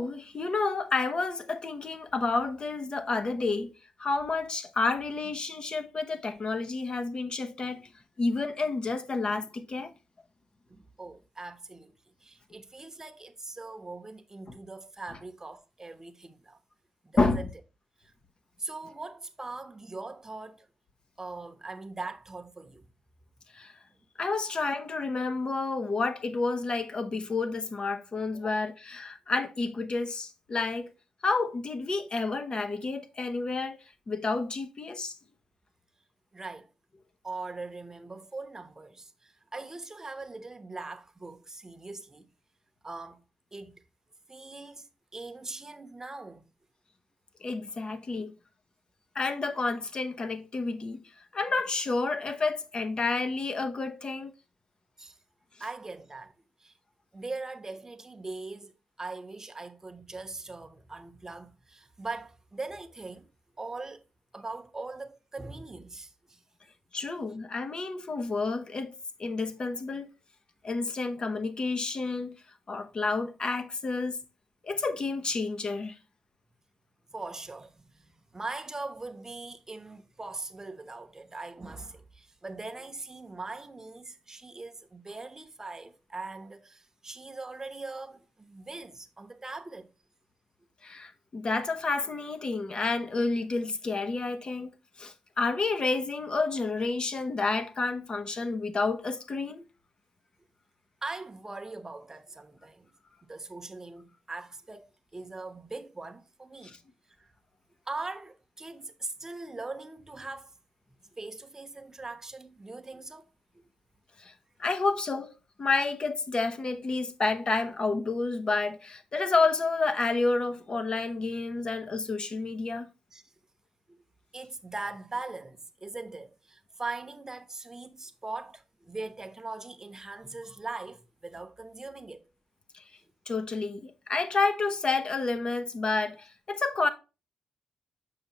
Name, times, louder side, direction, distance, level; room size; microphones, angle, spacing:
voice 1, 0.0-3.7 4.0-7.9 8.2-9.9 17.2-17.4 23.5-23.7 24.2-30.9 31.2-33.8 34.1-35.1 47.4-48.3 49.1-51.0 51.3-54.3 66.9-68.9 69.2-70.1 70.6-72.4 72.7-74.2 74.6-76.0 90.8-94.7 95.0-99.6 106.6-106.8 114.2-114.3 114.6-122.9 132.7-132.8 133.3-136.9, left 3 dB, 45° left, 1.0 m, -30 dB
voice 2, 10.7-11.9 12.2-16.6 17.0-17.5 18.0-18.1 18.6-20.7 21.2-22.8 28.4-28.5 36.3-36.7 37.2-42.3 42.8-43.2 43.5-43.8 44.3-46.5 55.0-55.2 55.6-56.3 56.6-56.7 57.1-63.3 63.6-64.0 64.3-66.4 74.7-74.8 77.1-89.9 101.0-102.9 103.2-106.8 107.9-110.5 111.2-113.3 113.5-113.6 123.1-123.2 123.9-124.0 124.3-132.3, right 3 dB, 25° right, 0.9 m, -41 dB
6.7 x 5.5 x 2.9 m
cardioid pair, 70°, 2 cm